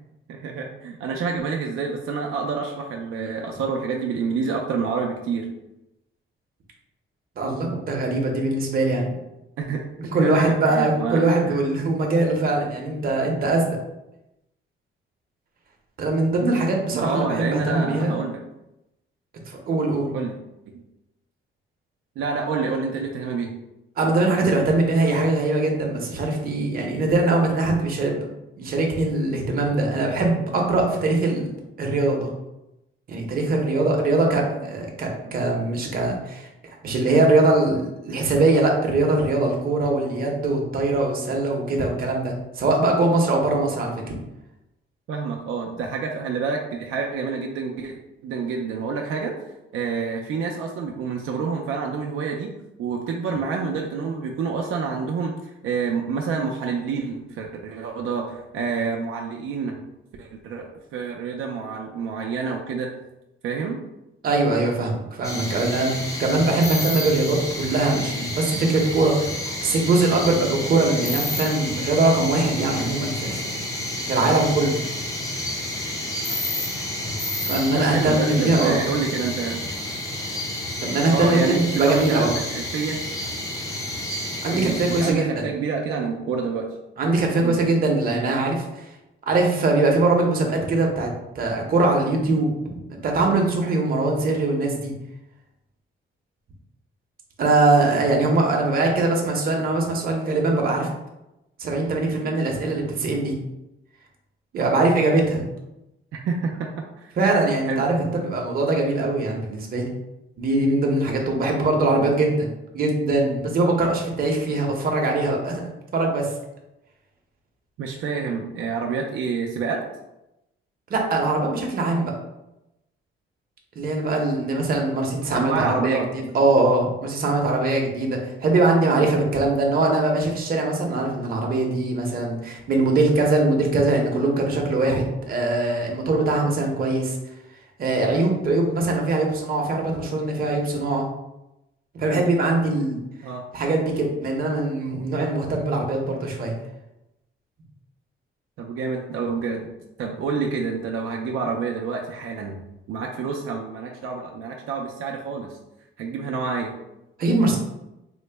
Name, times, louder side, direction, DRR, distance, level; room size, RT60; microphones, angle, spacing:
voice 1, 0.3-5.6 9.6-9.8 10.1-11.5 16.9-18.4 20.1-20.4 20.7-20.8 22.2-23.6 45.1-49.3 49.7-52.5 52.8-55.4 55.6-59.8 60.2-63.0 63.4-63.8 77.7-79.6 81.1-83.0 84.5-86.7 87.4-87.6 97.8-98.1 106.1-106.7 107.0-107.1 107.7-107.9 117.8-119.8 125.3-126.1 129.0-129.1 143.2-143.5 148.6-149.7 150.0-152.6 152.9-155.6 156.0-156.8, right 5 dB, 75° right, 1 dB, 0.4 m, -28 dB
voice 2, 7.4-9.1 10.0-13.8 16.0-18.2 19.5-20.1 24.0-28.2 28.6-31.5 31.8-32.3 33.1-36.5 36.8-43.9 64.2-73.6 74.1-74.7 77.4-78.9 80.8-82.3 84.4-85.5 87.0-88.9 89.3-94.9 97.4-100.9 101.6-103.4 104.5-105.5 107.2-109.9 110.4-112.5 112.7-115.6 115.9-116.3 120.9-122.1 123.8-137.2 137.8-141.0 141.9-143.0 143.5-146.5 157.2-157.6, right 2 dB, 45° right, 0 dB, 0.7 m, -22 dB
sound 1, 65.2-85.1, left 1 dB, 15° left, 0.5 m, -30 dB
3.7 x 2.1 x 3.2 m, 0.91 s
cardioid pair, 165°, 21 cm